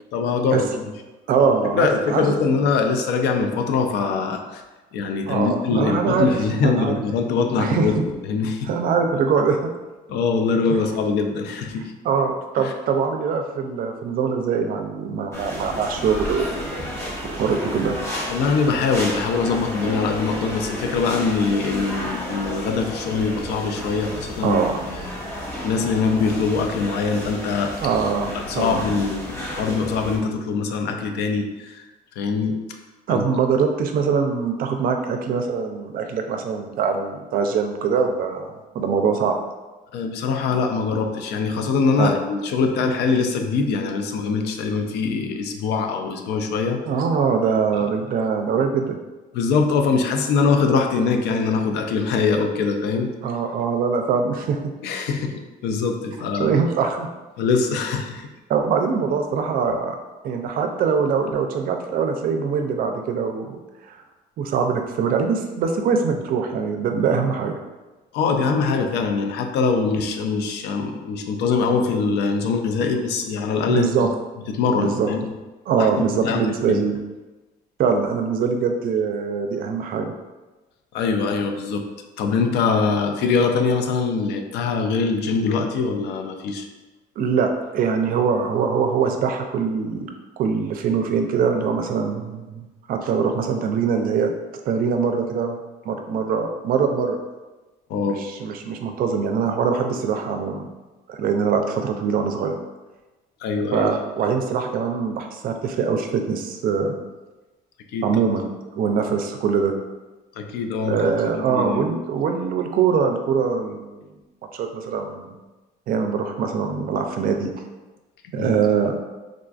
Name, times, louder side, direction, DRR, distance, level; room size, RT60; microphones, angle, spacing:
voice 1, 0.1-0.9 1.7-4.6 4.9-8.0 8.2-8.7 10.1-11.9 12.6-12.7 18.3-24.6 24.9-25.1 25.6-27.7 28.3-31.8 32.2-32.6 33.1-33.2 39.9-46.8 47.7-47.9 49.3-53.1 54.8-55.3 55.6-56.5 57.4-58.3 68.1-74.1 74.5-75.2 75.8-75.9 76.2-76.8 80.9-81.8 82.2-86.7 97.9-98.2 103.4-103.9 107.9-108.1 110.4-111.1 111.3-111.9 118.4-118.5, left 4 dB, 80° left, 4 dB, 0.4 m, -23 dB
voice 2, 1.3-2.4 5.3-6.3 6.6-6.9 7.6-8.0 8.6-9.7 12.0-17.0 17.2-18.0 24.4-24.8 27.8-28.9 33.1-39.4 42.0-42.1 46.9-49.0 53.2-54.6 56.3-57.1 58.5-60.0 60.2-63.6 63.9-64.0 64.4-67.6 72.8-72.9 73.7-74.1 74.8-75.1 75.7-77.0 77.8-80.1 87.2-90.1 90.4-94.3 94.7-95.6 95.9-97.2 98.0-100.7 101.1-102.6 103.7-107.0 108.0-108.4 108.7-109.7 110.9-114.0 114.5-115.3 115.9-117.5 118.3-119.0, right 6 dB, 60° right, 5 dB, 0.4 m, -23 dB
sound 1, 15.3-30.2, equal, 15° left, 0.9 m, -32 dB
3.6 x 2.4 x 2.3 m, 1.1 s
cardioid pair, 110°, 17 cm